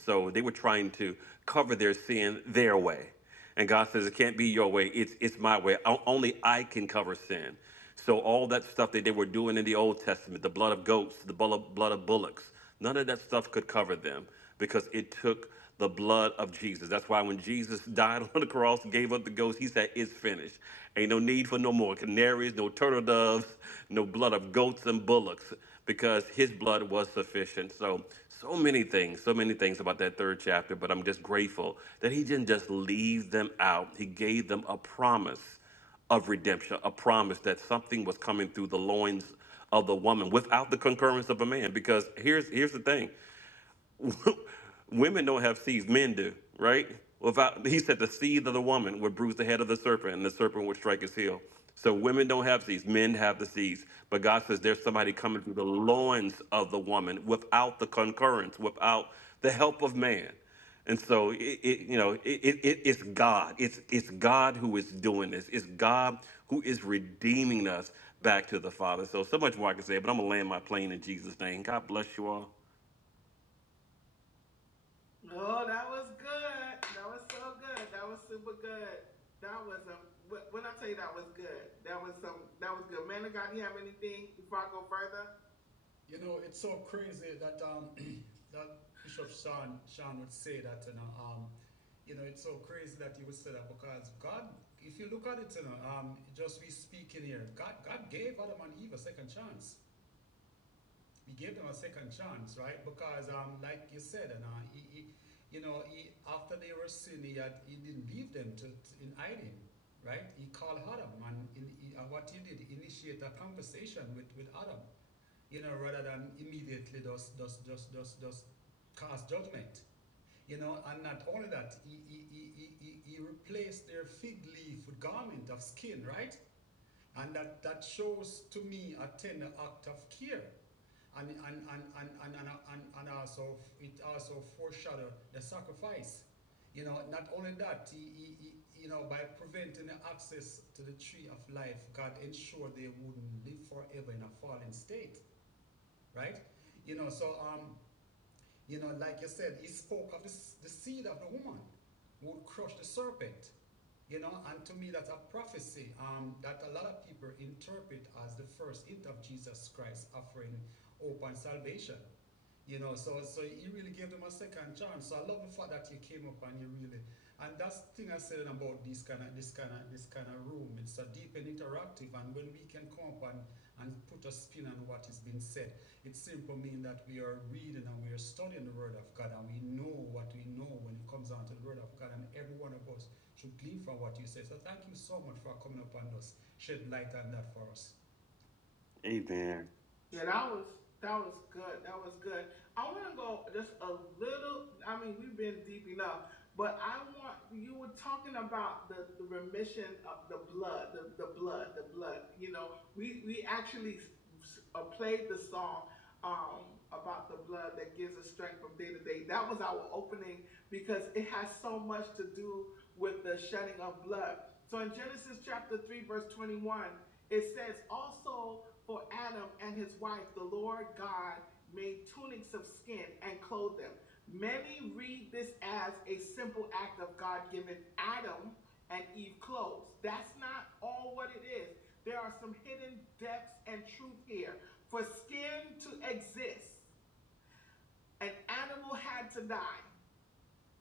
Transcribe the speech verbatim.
So they were trying to cover their sin their way. And God says, it can't be your way. It's, it's my way. Only I can cover sin. So all that stuff that they were doing in the Old Testament, the blood of goats, the blood of bullocks, none of that stuff could cover them because it took the blood of Jesus. That's why when Jesus died on the cross and gave up the ghost, he said, it's finished. Ain't no need for no more canaries, no turtle doves, no blood of goats and bullocks, because his blood was sufficient. So, so many things, so many things about that third chapter, but I'm just grateful that he didn't just leave them out. He gave them a promise of redemption, a promise that something was coming through the loins of the woman without the concurrence of a man. Because here's, here's the thing. Women don't have seeds, men do, right? Without, he said the seed of the woman would bruise the head of the serpent, and the serpent would strike his heel. So women don't have seeds, men have the seeds. But God says there's somebody coming through the loins of the woman without the concurrence, without the help of man. And so, it, it, you know, it, it, it's God. It's, it's God who is doing this. It's God who is redeeming us back to the Father. So, so much more I can say, but I'm going to land my plane in Jesus' name. God bless you all. Oh, that was good. That was so good. That was super good. That was a, when I tell you that was good, that was some, that was good. Man of God, do you have anything before I go further? You know, it's so crazy that um that Bishop Sean Sean would say that, you know, um, you know, it's so crazy that he would say that, because God, if you look at it, you know, um, just we speaking here, God, God gave Adam and Eve a second chance. He gave them a second chance, right? Because, um, like you said, and uh, he, he, you know, he, after they were sin, he, had, he didn't leave them to, to in hiding, right? He called Adam, and, in, he, and what he did, initiate a conversation with, with Adam, you know, rather than immediately just, just, just, just, just cast judgment, you know. And not only that, he, he, he, he, he replaced their fig leaf with garment of skin, right? And that, that shows to me a tender act of care. And, and, and, and, and, and, and also, it also foreshadowed the sacrifice. You know, not only that, he, he, he, you know, by preventing the access to the tree of life, God ensured they wouldn't live forever in a fallen state. Right? You know, so, um, you know, like you said, he spoke of this, the seed of the woman who would crush the serpent. You know, and to me, that's a prophecy um, that a lot of people interpret as the first hint of Jesus Christ offering hope and salvation. You know, so so he really gave them a second chance. So I love the fact that you came up and you really, and that's the thing I said about this kind of this kind of this kind of room. It's a deep and interactive, and when we can come up and and put a spin on what is being said, it simply means that we are reading and we are studying the Word of God, and we know what we know when it comes down to the Word of God, and every one of us should glean from what you say. So thank you so much for coming up and us shed light on that for us. Amen. Yeah, that was that was good. That was good. I want to go just a little. I mean, we've been deep enough, but I want you were talking about the, the remission of the blood, the, the blood, the blood. You know, we we actually uh, played the song um, about the blood that gives us strength from day to day. That was our opening because it has so much to do with the shedding of blood. So in Genesis chapter three, verse twenty-one, it says, also for Adam and his wife, the Lord God made tunics of skin and clothed them. Many read this as a simple act of God giving Adam and Eve clothes. That's not all what it is. There are some hidden depths and truth here. For skin to exist, an animal had to die.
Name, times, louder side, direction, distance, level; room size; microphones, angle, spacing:
voice 1, 0.0-14.3 14.6-25.6 25.9-35.6 36.1-43.6 44.0-51.4 51.8-72.5 189.0-189.7, right 2 dB, 15° right, 0.4 m, -31 dB
voice 2, 75.2-79.0 79.4-85.4 89.1-89.2 190.1-214.4 214.7-217.0 217.3-228.6 228.9-231.7 232.1-236.7 237.5-237.8 238.2-240.0, left 1 dB, 10° left, 2.0 m, -43 dB
voice 3, 86.1-91.7 92.1-99.8 101.3-109.6 110.0-114.9 115.5-118.4 118.9-119.8 120.3-126.4 126.9-130.5 130.9-136.2 136.6-145.2 146.1-147.8 148.4-151.7 152.2-153.5 154.1-162.1 162.7-187.9, right 2 dB, 75° right, 2.3 m, -46 dB
18.5 x 17.5 x 2.4 m
head